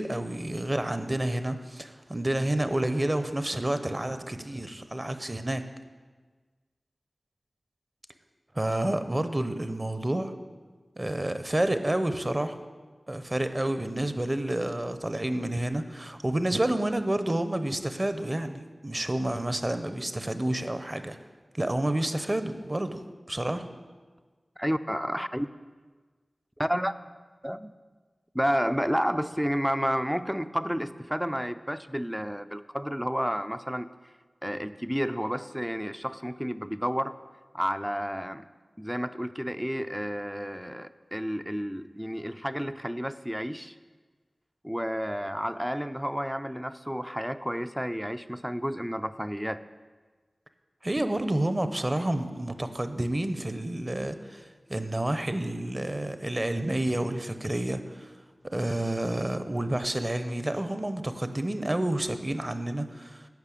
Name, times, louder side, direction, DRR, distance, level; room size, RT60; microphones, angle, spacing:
voice 1, 0.0-5.7 8.5-10.3 11.0-12.6 13.1-21.2 21.5-23.7 50.8-54.4 54.7-58.1 58.5-63.3, right 1 dB, 30° right, 9 dB, 0.8 m, -29 dB
voice 2, 24.6-25.5 26.6-26.9 27.4-27.7 28.3-33.9 34.4-37.2 37.5-38.5 38.8-43.7 44.6-49.6, equal, 5° right, 12 dB, 0.4 m, -31 dB
10.5 x 5.8 x 8.4 m, 1.4 s
wide cardioid pair, 65°, 0 cm